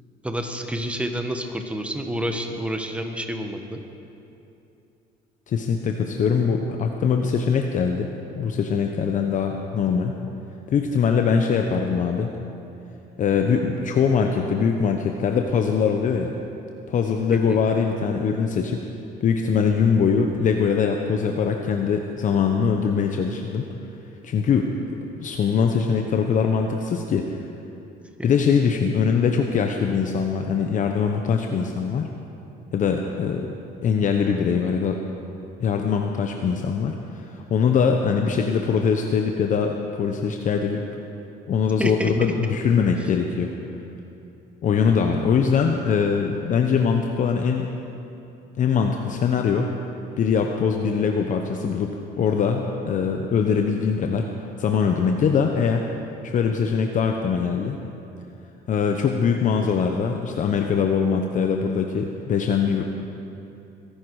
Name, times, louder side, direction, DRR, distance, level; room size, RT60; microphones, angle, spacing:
voice 1, 0.2-3.8 17.5-17.6 41.8-42.3, equal, 5° right, 5 dB, 1.4 m, -28 dB
voice 2, 5.5-8.1 8.4-10.1 10.7-12.3 13.2-16.3 16.9-18.8 19.2-23.6 24.2-24.7 25.1-27.3 28.2-32.1 32.7-33.5 33.8-35.0 35.6-40.8 41.5-43.5 44.6-47.7 48.6-49.7 50.2-54.3 54.6-55.8 56.2-57.8 58.7-62.8, left 6 dB, 50° left, 3 dB, 0.9 m, -22 dB
22.0 x 11.5 x 4.8 m, 2.8 s
cardioid pair, 110°, 17 cm